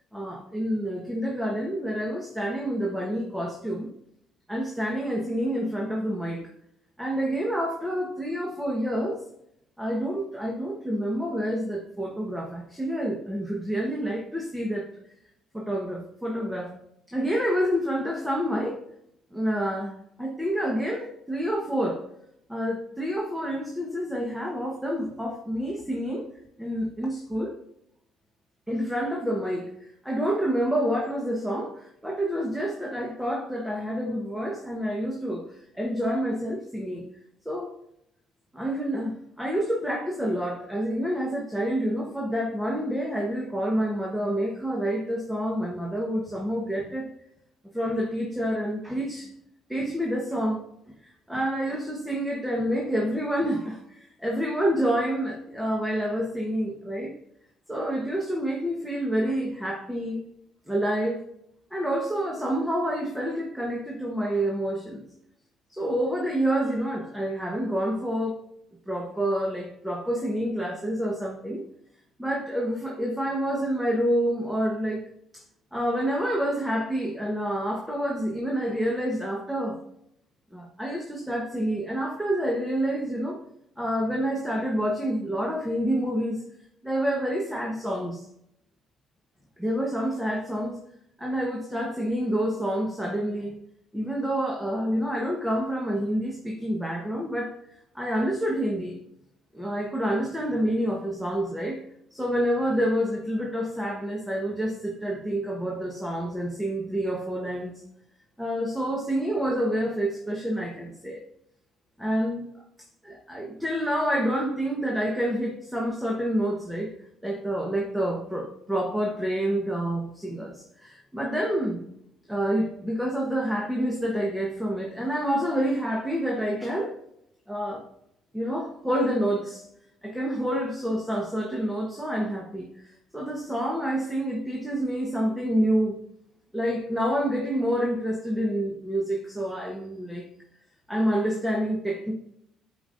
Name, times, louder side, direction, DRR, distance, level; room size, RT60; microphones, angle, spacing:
voice 1, 0.1-3.9 4.5-6.5 7.0-9.2 9.8-14.9 15.5-16.7 17.1-18.8 19.3-22.0 22.5-26.3 26.6-27.5 28.7-37.1 37.4-37.8 38.5-47.1 47.7-49.3 49.7-50.6 51.0-57.1 57.7-60.2 60.7-61.2 61.7-65.0 65.7-68.4 68.9-71.6 72.2-75.0 75.3-75.4 75.7-79.8 80.5-83.4 83.8-86.4 86.8-88.3 89.6-90.8 91.2-93.6 93.9-97.6 97.9-99.0 99.5-101.8 102.1-107.8 108.4-111.2 112.0-116.9 117.2-121.9 122.3-127.0 127.5-127.8 128.3-129.7 130.0-136.0 136.5-140.3 140.9-142.1, equal, 5° right, 0 dB, 1.1 m, -28 dB
7.8 x 5.2 x 2.6 m, 0.77 s
cardioid pair, 105°, 0 cm